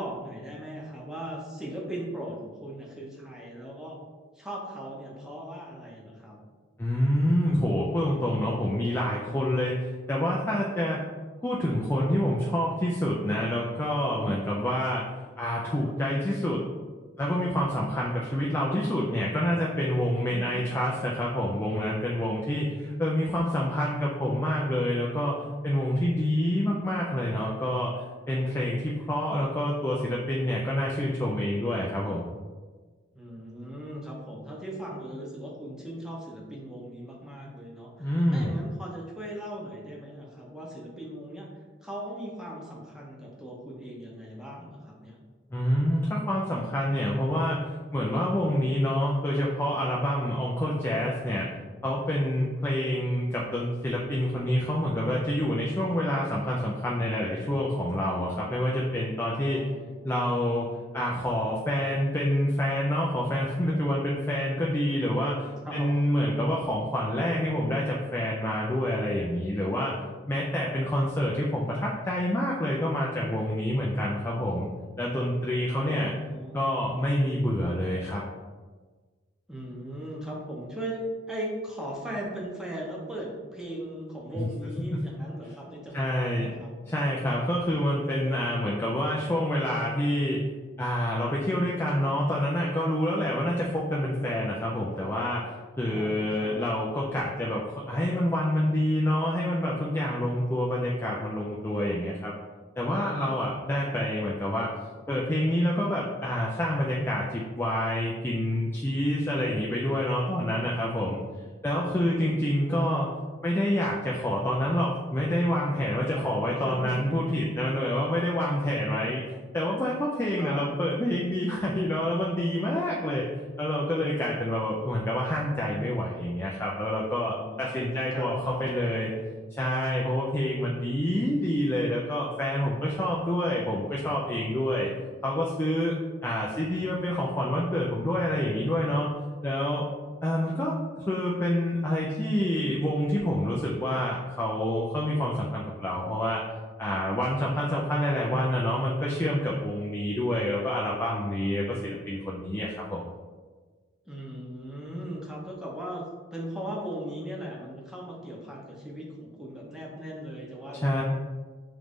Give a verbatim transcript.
บอกหน่อยได้ไหมอะครับว่าศิลปินโปรดของคุณน่ะคือใครแล้วก็ชอบเขาเนี่ยเพราะว่าอะไรเหรอครับอืมโอ้โฮพูดตรงๆเนาะผมมีหลายคนเลยแต่ว่าถ้าจะพูดถึงคนที่ผมชอบที่สุดนะแล้วก็เหมือนกับว่าอ่าถูกใจที่สุดแล้วก็มีความสำคัญกับชีวิตเราที่สุดเนี่ยก็น่าจะเป็นวง Men I Trust นะครับผมวงนั้นเป็นวงที่เอ่อมีความสัมพันธ์กับผมมากเลยแล้วก็เป็นวงที่ดีมากๆเลยเนาะก็เป็นเพลงที่เพราะแล้วก็ตัวศิลปินเนี่ยก็น่าชื่นชมเองด้วยอะครับผมอืมครับผมเท่าที่ฟังดูรู้สึกว่าคุณชื่นชอบศิลปินวงนี้มากๆเลยเนาะอืม ถ้าอย่างงั้นพอจะช่วยเล่าหน่อยได้ไหมอะครับว่าศิลปินวงเนี้ยเขามีความสำคัญกับตัวคุณเองยังไงบ้างเหรอครับเนี่ยอืมถ้าความสำคัญเนี่ยเพราะว่าเหมือนว่าวงนี้เนาะโดยเฉพาะอัลบั้ม Uncle Jazz เนี่ยเขาเป็นเพลงกับดนศิลปินคนนี้เขาเหมือนกับว่าจะอยู่ในช่วงเวลาสำคัญๆในหลายๆช่วงของเราอะครับไม่ว่าจะเป็นตอนที่เราอ่าขอแฟนเป็นแฟนเนาะขอแฟนปัจจุบันเป็นแฟนก็ดีหรือว่าเป็นเหมือนกับว่าของขวัญแรกที่ผมได้จากแฟนมาด้วยอะไรอย่างงี้หรือว่าแม้แต่เป็นคอนเสิร์ตที่ผมประทับใจมากเลยก็มาจากวงนี้เหมือนกันครับผม แล้วดนตรีเขาเนี่ยก็ไม่มีเบื่อเลยครับอืมครับผมช่วยไอ้ขอแฟนเป็นแฟนแล้วเปิดเพลงของวงนี้อย่างงั้นเหรอครับในจังหวะใช่นั้นเหรอครับใช่ครับก็คือมันเป็นอ่าเหมือนกับว่าช่วงเวลาที่อ่าเราไปเที่ยวด้วยกันเนาะตอนนั้นน่ะก็รู้แล้วแหละว่าน่าจะคบกันเป็นแฟนอะครับผมแต่ว่าคือเราก็กะจะแบบขให้มันวันมันดีเนาะให้มันแบบทุกอย่างลงตัวบรรยากาศมันลงตัวอย่างเงี้ยครับแต่ว่าเราอะได้ไปเหมือนกับว่าเปิดเพลงนี้แล้วก็แบบอ่าสร้างบรรยากาศจิบไวน์กินชีสอะไรอย่างงี้ไปด้วยเนาะตอนนั้นน่ะครับผมแล้วคือจริงๆก็ ไม่ได้อยากจะขอตอนนั้นหรอกไม่ได้วางแผนว่าจะขอไว้ตอนนั้นพูดผิดนะหน่อยว่าไม่ได้วางแผนไว้แต่ว่าเพราะเพราะเพลงอะเราเปิดเพลงนี้ไปเนาะแล้วมันดีมากเลยแล้วเราก็เลยกลายเป็นเราเหมือนกับว่าห้ามใจไม่ไหวอย่างเงี้ยครับแล้วเราก็ตัดสินใจบอกเขาไปเลยใช่เพราะว่าเพลงมันดีดีเลยแล้วก็แฟนผมก็ชอบด้วยผมก็ชอบเองด้วยเขาก็ซื้ออ่าซีดีมาเป็นของขวัญวันเกิดผมด้วยอะไรอย่างงี้ด้วยเนาะแล้ว เอ่อมันก็คือเป็นอะไรที่วงที่ผมรู้สึกว่าเขาเขามีความสำคัญกับเราเพราะว่าอ่าวันสำคัญๆหลายๆวันอะเนาะมันก็เชื่อมกับวงนี้ด้วยแล้วก็อัลบัมนี้แล้วก็ศิลปินคนนี้อะครับผมอืมครับเท่ากับว่าเป็นเพราะว่าวงนี้เนี่ยแหละมันเข้ามาเกี่ยวพันกับชีวิตของคุณแบบแนบแน่นเลยจะว่าใช่ งั้น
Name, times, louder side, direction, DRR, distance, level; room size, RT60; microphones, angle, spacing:
voice 1, 0.0-4.0 4.4-6.4 20.3-21.0 33.1-41.5 41.8-45.2 59.4-60.7 65.6-65.9 75.7-77.0 79.5-81.0 81.3-86.7 95.9-96.6 111.9-112.9 116.1-116.3 116.7-117.2 120.3-120.7 127.2-129.2 154.1-156.0 156.3-161.0, right 1 dB, 5° right, -3 dB, 0.7 m, -39 dB
voice 2, 6.8-9.7 10.1-11.0 11.4-15.0 15.4-16.6 17.2-32.3 38.0-38.5 45.5-47.6 47.9-51.5 51.8-59.6 60.0-70.0 70.3-74.7 75.0-76.1 76.5-78.2 84.3-84.5 85.9-86.5 86.9-90.4 90.8-95.5 95.8-102.3 102.8-104.7 105.1-111.2 111.6-113.1 113.4-119.2 119.5-123.2 123.6-129.1 129.5-134.9 135.2-135.9 136.2-139.1 139.4-139.9 140.2-140.8 141.1-146.4 146.8-153.0 160.8-161.0, left 1 dB, 10° left, -4 dB, 0.3 m, -27 dB
3.8 x 3.1 x 3.5 m, 1.4 s
head